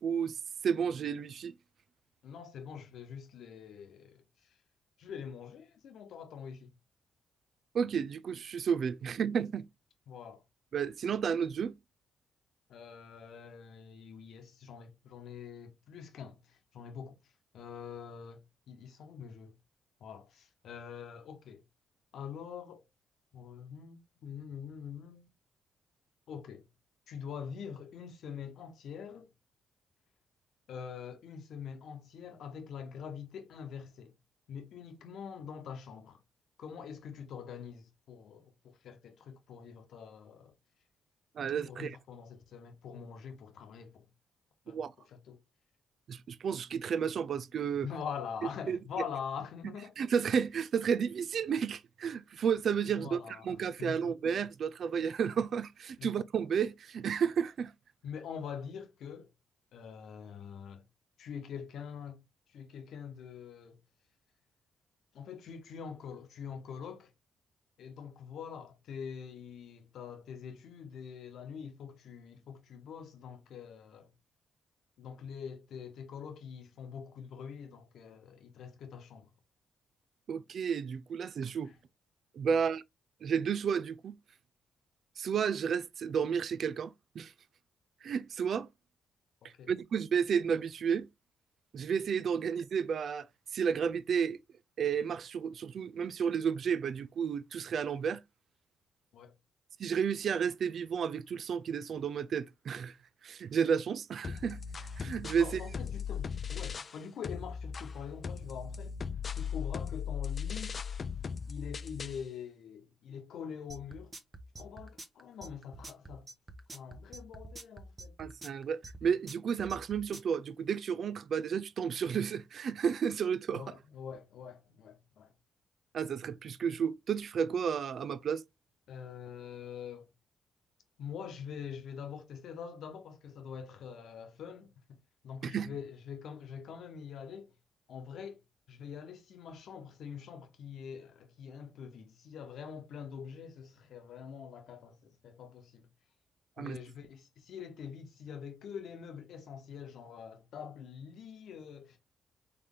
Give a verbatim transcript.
Ou c'est bon, j'ai le wifi? Non, c'est bon, je fais juste les... Je vais les manger, c'est bon, t'auras ton wifi. Ok, du coup, je suis sauvé. Voilà. Bah, sinon, t'as un autre jeu? Euh, oui, yes, j'en ai, j'en ai plus qu'un. J'en ai beaucoup. Euh, ils, ils sont où mes jeux? Voilà. Euh, ok. Alors, euh, ok. Tu dois vivre une semaine entière, euh, une semaine entière avec la gravité inversée, mais uniquement dans ta chambre. Comment est-ce que tu t'organises pour, pour faire tes trucs, pour vivre ta, Ah, là, c'est pour très- vivre pendant cette semaine, pour manger, pour travailler, pour faire, pour Ouah. faire tout. Je, je pense que je quitterais ma chambre parce que Voilà, voilà, ça serait, ça serait difficile, mec. Faut, ça veut dire que je dois faire mon voilà. café à l'envers, je dois travailler à l'envers, tout va tomber. Mais on va dire que euh, tu es quelqu'un, tu es quelqu'un de... En fait, tu, tu es en coloc, tu es en coloc, et donc voilà, tes, t'as tes études et la nuit, il faut que tu, il faut que tu bosses, donc, euh, donc les, tes, tes colocs, ils font beaucoup de bruit, donc euh, il te reste que ta chambre. Ok, du coup, là, c'est chaud. Bah, j'ai deux choix, du coup. Soit je reste dormir chez quelqu'un, soit, Ok? bah, du coup, je vais essayer de m'habituer. Je vais essayer d'organiser, bah, si la gravité elle marche sur, surtout, même sur les objets, bah, du coup, tout serait à l'envers. Ouais. Si je réussis à rester vivant avec tout le sang qui descend dans ma tête, j'ai de la chance. Je vais Bah, essayer. bah, en fait, justement, ouais. Bah, du coup, elle marche sur tout. Par exemple, toi, tu vas rentrer, tu trouveras que ton lit, il est, il est, il est collé au mur. Tu trouveras que, ah non, mais ça fera, ça fera un vrai bordel, en fait. Ah, c'est un vrai- Mais du coup, ça marche même sur toi. Du coup, dès que tu rentres, bah, déjà, tu tombes sur le, sur le toit. Ouais, ouais, ouais, ouais, ouais. Ah, ça serait plus que chaud. Toi, tu ferais quoi à, à ma place? Euh, moi, je vais, je vais d'abord tester, d'a- d'abord parce que ça doit être euh, fun. Donc, je vais, je vais quand, je vais quand même y aller. En vrai, je vais y aller si ma chambre, c'est une chambre qui est, qui est un peu vide. S'il y a vraiment plein d'objets, ce serait vraiment la cata, ce serait pas possible. Ah, mais Mais je vais, si elle était vide, s'il y avait que les meubles essentiels, genre euh, table, lit, euh,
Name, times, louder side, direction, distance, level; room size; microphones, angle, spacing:
voice 1, 0.0-0.4 0.6-1.5 7.7-9.7 10.7-11.7 41.4-41.9 44.7-44.9 46.1-47.9 48.7-48.8 50.0-57.7 80.3-81.7 82.3-82.8 83.2-84.2 85.2-87.3 88.0-88.7 89.7-91.1 91.7-93.3 93.5-94.4 94.8-98.2 99.8-102.9 103.2-104.6 105.0-105.5 118.2-123.6 125.9-128.4 135.4-135.7 146.6-146.8, right 7 dB, 60° right, 0.4 m, -32 dB
voice 2, 2.2-4.6 5.0-6.8 10.1-10.4 12.7-17.2 17.5-19.6 20.0-21.6 22.1-22.8 23.3-25.3 26.3-26.7 27.1-29.3 30.7-34.1 34.5-36.2 36.6-40.5 41.7-44.0 44.7-44.8 45.1-45.4 47.8-50.0 52.9-54.2 56.0-56.2 58.0-59.3 59.7-60.8 61.2-62.2 62.5-63.8 65.1-67.1 67.8-74.1 75.0-79.3 81.6-81.7 82.5-82.6 89.4-89.7 99.1-99.3 105.3-109.0 109.3-110.8 111.5-114.1 114.6-116.3 116.7-118.2 123.5-125.3 128.9-130.1 131.0-135.0 135.2-137.5 137.9-138.4 138.7-145.9 146.6-152.0, left 7 dB, 70° left, 1.1 m, -45 dB
sound 1, 104.2-107.0 107.2-112.2, left 6 dB, 50° left, 0.5 m, -38 dB
sound 2, 113.7-120.3, right 2 dB, 30° right, 1.1 m, -47 dB
4.2 x 3.4 x 3.6 m
hypercardioid pair, 45°, 0 cm